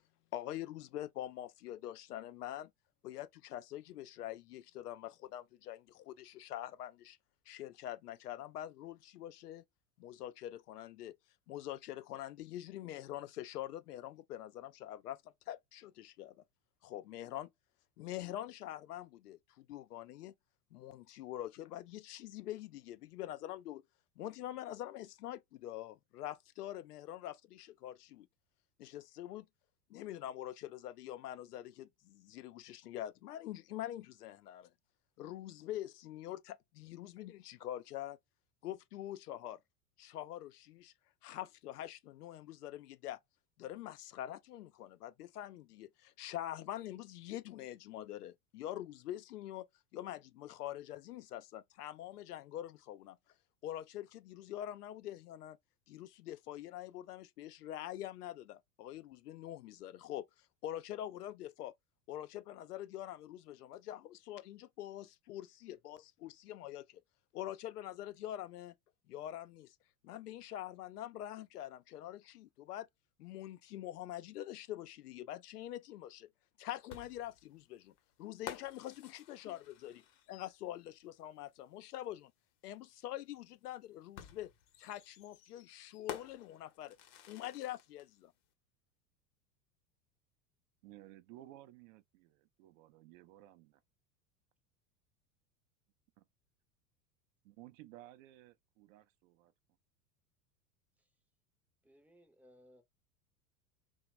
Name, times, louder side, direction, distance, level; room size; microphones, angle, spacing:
voice 1, 0.3-2.7 3.0-7.2 7.5-9.6 10.0-11.2 11.5-16.4 16.8-17.5 18.0-20.3 20.7-23.8 24.2-28.3 28.8-29.5 29.9-34.7 35.2-38.2 38.6-39.6 40.0-40.9 41.2-43.2 43.6-49.7 49.9-53.2 53.6-55.6 55.9-61.7 62.1-67.0 67.3-68.7 69.1-69.8 70.0-72.9 73.2-76.3 76.6-77.9 78.2-80.0 80.3-82.3 82.6-84.5 84.8-87.0 87.3-88.3, left 13 dB, 85° left, 0.5 m, -45 dB
sound 1, 76.9-80.5 82.0-82.1 84.2-88.1, left 9 dB, 45° left, 0.7 m, -51 dB
voice 2, 90.8-93.8 96.2-96.3 97.4-99.5, right 15 dB, 55° right, 0.5 m, -56 dB
voice 3, 101.8-102.8, equal, 5° right, 0.5 m, -63 dB
2.9 x 2.2 x 2.9 m
hypercardioid pair, 90°, 46 cm